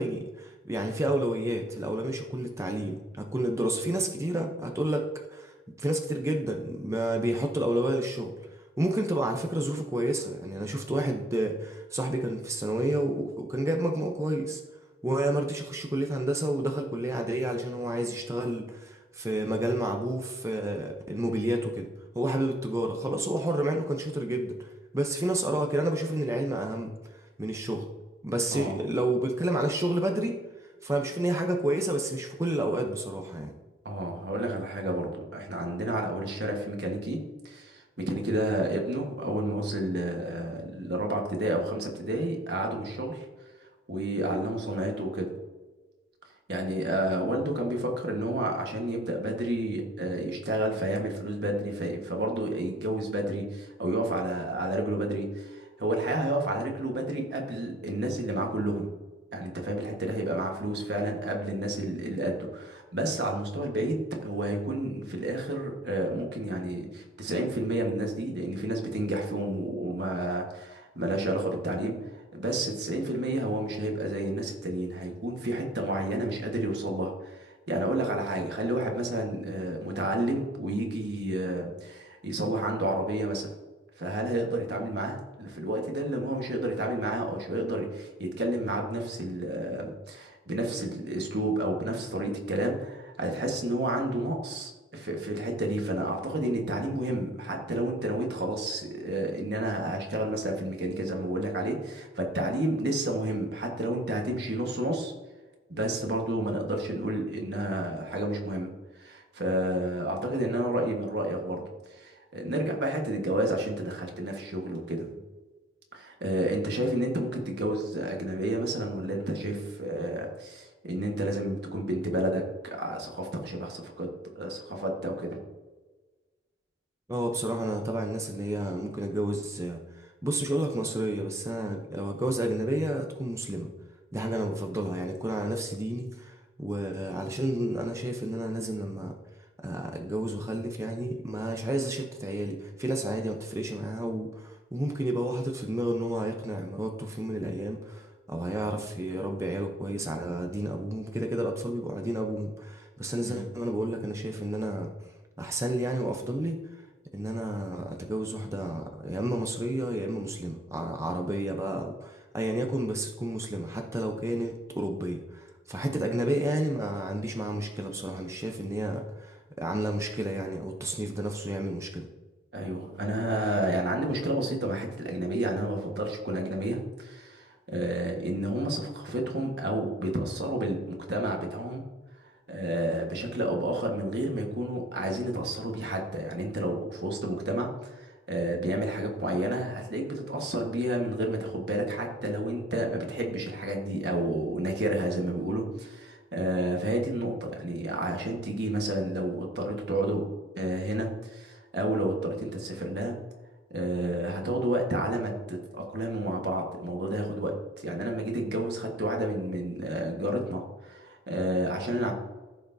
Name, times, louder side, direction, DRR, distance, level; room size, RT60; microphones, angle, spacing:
voice 1, 0.0-5.0 5.3-5.5 5.8-8.3 8.8-14.6 15.0-21.9 22.1-24.7 24.9-26.9 27.4-27.8 28.2-30.4 30.8-33.5 127.1-129.8 130.2-133.7 134.1-139.2 139.6-154.9 155.4-156.6 157.1-172.1, right 1 dB, 15° right, 3 dB, 0.7 m, -30 dB
voice 2, 33.8-37.2 37.4-43.2 43.6-45.3 46.5-58.9 59.3-83.5 84.0-105.1 105.7-111.6 111.9-115.2 115.9-124.1 124.3-125.4 153.3-153.4 165.9-166.0 172.5-181.8 182.5-200.3 200.6-203.1 203.7-212.1, right 1 dB, 60° right, 1 dB, 1.4 m, -30 dB
14.5 x 5.7 x 2.7 m, 1.2 s
head